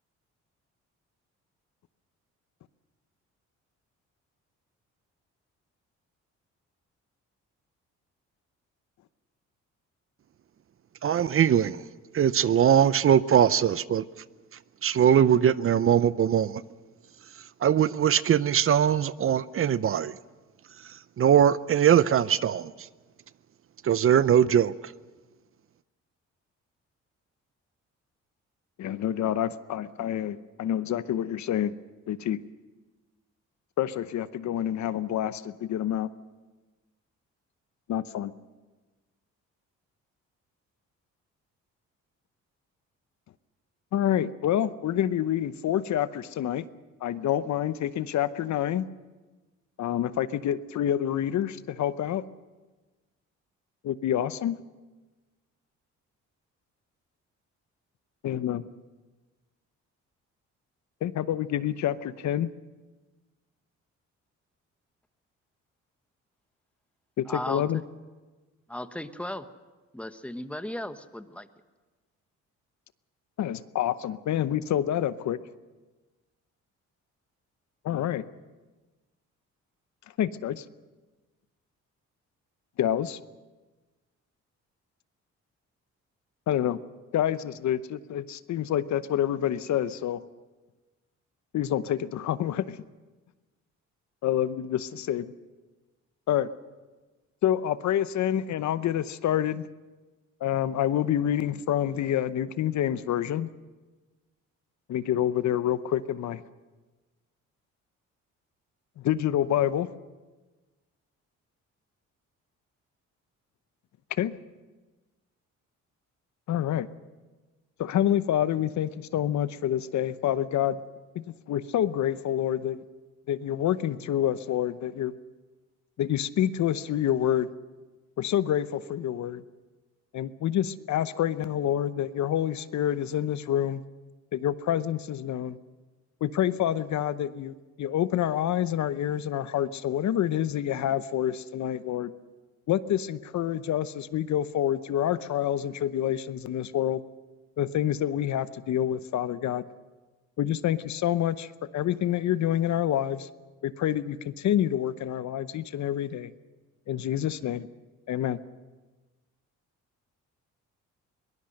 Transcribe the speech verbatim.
I'm healing. It's a long, slow process, but slowly we're getting there moment by moment. I wouldn't wish kidney stones on anybody, nor any other kind of stones, because they're no joke. Yeah, no doubt. I've, I I I know exactly what you're saying, A T. Especially if you have to go in and have them blasted to get them out. Not fun. All right, well, we're going to be reading four chapters tonight. I don't mind taking chapter nine. Um, if I could get three other readers to help out, it would be awesome. And uh, okay, how about we give you chapter ten? You'll take I'll eleven? T- I'll take twelve, unless anybody else would like it. That is awesome. Man, we filled that up quick. All right. Thanks, guys. Gals. I don't know. Guys, is the, it, just, it seems like that's what everybody says, so please don't take it the wrong way. I love you just the same. All right. So I'll pray us in, and I'll get us started. Um, I will be reading from the uh, New King James Version. Let me get over there real quick in my digital Bible. Okay. All right. So Heavenly Father, we thank you so much for this day. Father God, we just, we're so grateful, Lord, that, that you're working through us, Lord, that you're that you speak to us through your word. We're so grateful for your word. And we just ask right now, Lord, that your Holy Spirit is in this room, that your presence is known. We pray, Father God, that you, you open our eyes and our ears and our hearts to whatever it is that you have for us tonight, Lord. Let this encourage us as we go forward through our trials and tribulations in this world, the things that we have to deal with, Father God. We just thank you so much for everything that you're doing in our lives. We pray that you continue to work in our lives each and every day. In Jesus' name, amen.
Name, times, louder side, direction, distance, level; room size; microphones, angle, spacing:
voice 1, 11.0-11.8 12.1-14.0 14.8-16.6 17.6-20.2 21.2-22.7 23.8-24.7, right 9 dB, 45° right, 0.6 m, -21 dB
voice 2, 28.8-31.7 32.1-32.4 33.8-36.1 37.9-38.3 43.9-46.7 47.0-48.9 49.8-52.2 53.8-54.6 58.2-58.6 61.0-62.5 67.2-67.8 73.4-75.4 77.8-78.2 80.2-80.6 82.8-83.2 86.5-86.8 87.1-90.2 91.5-92.8 94.2-95.3 96.3-96.5 97.4-99.7 100.4-103.5 104.9-106.4 109.0-109.9 114.2-114.3 116.5-116.9 117.8-120.8 121.1-122.8 123.3-125.1 126.0-127.5 128.2-129.4 130.1-133.8 134.3-135.6 136.2-142.1 142.7-147.0 147.6-149.6 150.4-153.3 153.6-156.3 156.9-157.7 158.1-158.4, left 11 dB, 65° left, 0.8 m, -27 dB
voice 3, 67.3-67.8 68.7-69.5 69.9-71.5, left 1 dB, 5° left, 1.1 m, -36 dB
23.0 x 19.0 x 6.5 m
cardioid pair, 90°, 30 cm